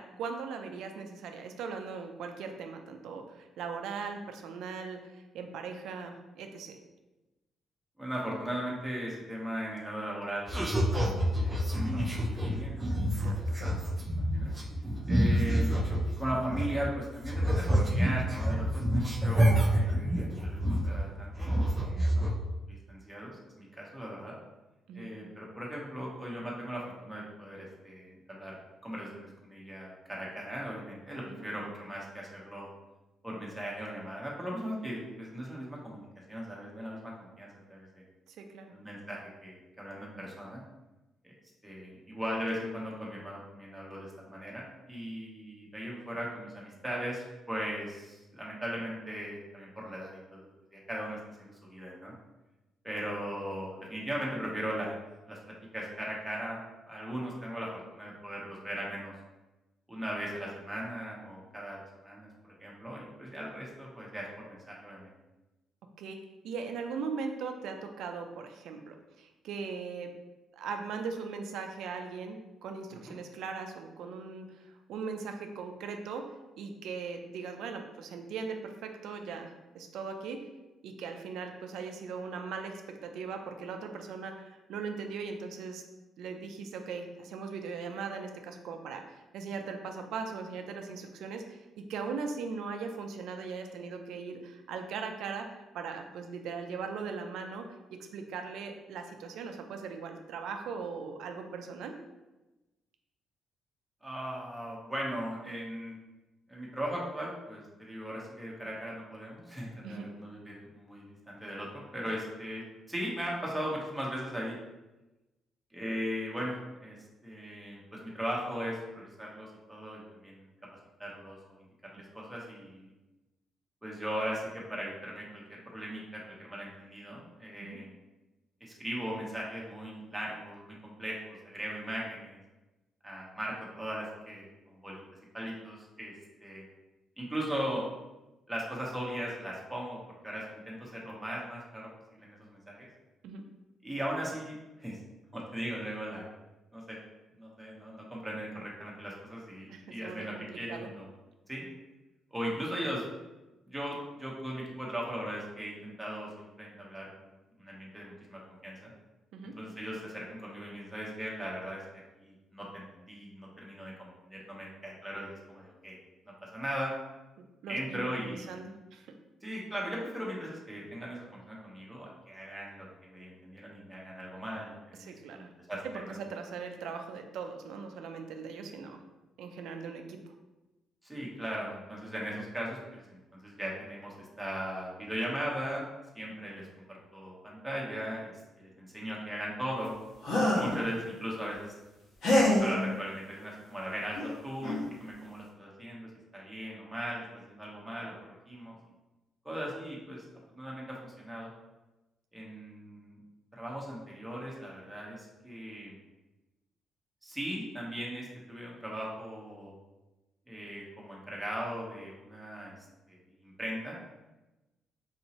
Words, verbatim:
¿cuándo la verías necesaria? Esto hablando en cualquier tema, tanto laboral, personal, en pareja, etcétera. Bueno, afortunadamente ese tema en el lado laboral eh, con la familia, pues también depende familiar, ¿no? Yo, eh, tanto distanciados, es mi caso, la verdad. Eh, pero por ejemplo, pues, yo mantengo la fortuna de poder este, entablar conversaciones con ella cara a cara, obviamente, lo prefiero mucho más que hacerlo por mensaje o llamada, por lo mismo que pues, no es la misma comunicación, ¿sabes? No es la misma confianza que a veces Sí, claro. un mensaje que, que hablando en persona. Este, igual de vez en cuando con mi hermano también hablo de esta manera. Y de ahí en fuera con mis amistades, pues lamentablemente también por la edad y todo, pues ya cada uno está haciendo su vida, ¿no? Pero definitivamente prefiero las, las pláticas cara a cara. Algunos tengo la fortuna de poderlos ver al menos una vez a la semana o cada dos semanas, por ejemplo. Y pues ya el resto, pues ya es por mensaje, obviamente. Okey. ¿Y en algún momento te ha tocado, por ejemplo, que, ah, mandes un mensaje a alguien con instrucciones claras o con un un mensaje concreto y que digas: "Bueno, pues se entiende, perfecto, ya es todo aquí", y que al final, pues, haya sido una mala expectativa porque la otra persona no lo entendió y entonces le dijiste: "Okey, hacemos videollamada", en este caso como para enseñarte el paso a paso, enseñarte las instrucciones, y que aún así no haya funcionado y hayas tenido que ir al cara a cara para, pues, literal, llevarlo de la mano y explicarle la situación, o sea, puede ser igual trabajo o algo personal. Ah, bueno, en, en mi trabajo actual, pues te digo, ahora sí que cara a cara no podemos, cada Ujú. uno vive muy distante del otro, pero este, sí, me ha pasado muchísimas veces ahí que, bueno, este, pues mi trabajo es supervisarlos y todo, y también capacitarlos o indicarles cosas, y pues yo ahora sí que para evitarme cualquier problemita, cualquier malentendido, Ujú. eh, escribo mensajes muy largos, muy complejos, agrego imágenes, ah, marco todo así que con bolitas y palitos, este, incluso las cosas obvias las pongo, porque ahora sí intento ser lo más, más claro posible en esos mensajes. Ujú. Y aún así, este, como te digo, luego la, no sé, no sé, no, no comprenden correctamente las cosas y, y Se hacen vuelve lo que quieren y complicado. no, ¿sí? O incluso ellos, yo, yo con mi equipo de trabajo, la verdad es que he intentado siempre entablar un, un ambiente de muchísima confianza. Ujú. Entonces ellos se acercan conmigo y me dicen, ¿sabes qué? La verdad es que aquí no te entendí, no termino de comprender, no me queda claro. Y es como de, ok, no pasa nada. Los van Entro y... tranquilizando. Sí, claro, yo prefiero mil veces que tengan esa confianza conmigo a que hagan lo que me entendieron y me hagan algo mal, ¿no? Que ahí Sí, sí, claro. un Sí, desastre, porque es ¿no? atrasar el trabajo de todos, ¿no? No solamente el de ellos, sino en general de un equipo. Sí, claro. Entonces, en esos casos, pues, entonces ya tenemos esta videollamada, siempre les comparto pantalla, este, les enseño a que hagan todo. Muchas veces, incluso a veces, incluso la retroalimentación así como de, a ver, hazlo tú, explícame cómo lo estás haciendo, si está bien o mal, estás haciendo algo mal, lo corregimos y cosas así, y pues afortunadamente ha funcionado. En trabajos anteriores, la verdad es que sí, también este, tuve un trabajo eh, como encargado de una este, imprenta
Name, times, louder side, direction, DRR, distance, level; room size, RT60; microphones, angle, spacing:
voice 1, 0.0-6.8 13.2-13.3 24.9-25.1 31.2-31.5 38.4-38.7 66.0-66.2 66.4-70.1 70.5-76.3 76.6-80.4 80.8-85.8 86.2-97.7 98.1-102.0 109.8-110.1 127.6-127.8 143.2-143.4 149.7-150.9 159.3-159.6 167.4-169.1 175.0-175.5 175.8-179.0 179.4-180.3, right 5 dB, 80° right, 5 dB, 0.4 m, -39 dB
voice 2, 8.0-12.9 13.2-13.8 14.1-14.5 15.1-15.7 16.2-22.3 22.7-24.4 24.9-28.6 28.8-32.7 33.2-38.0 38.7-40.6 41.2-41.3 41.6-52.1 52.8-55.0 55.3-59.1 59.9-65.1 73.1-73.2 104.0-106.0 106.5-114.6 115.7-117.0 117.2-120.5 121.0-122.9 123.8-127.9 128.6-132.4 133.0-135.0 135.3-136.1 136.4-136.6 137.2-137.9 138.5-140.0 140.2-141.9 142.2-142.9 143.8-145.0 145.3-146.2 146.7-147.0 147.4-151.1 151.5-151.7 152.3-153.0 153.6-157.1 157.6-158.9 159.6-161.8 162.2-166.0 166.4-166.9 167.7-168.5 169.4-176.2 181.0-185.8 186.1-190.0 190.5-191.7 192.3-198.1 198.5-198.8 199.4-201.5 202.3-203.2 203.5-206.0 207.2-209.8 210.5-212.8 213.1-213.9, equal, 5° right, -4 dB, 1.1 m, -38 dB
sound 1, 10.5-16.9 17.2-21.1 21.4-22.3, equal, 20° right, 0.6 m, -28 dB
sound 2, 190.2-190.8 192.2-192.8 194.2-194.3 194.6-194.9, left 1 dB, 70° left, 1.2 m, -25 dB
4.0 x 2.6 x 2.9 m, 1.1 s
cardioid pair, 90°, 0 cm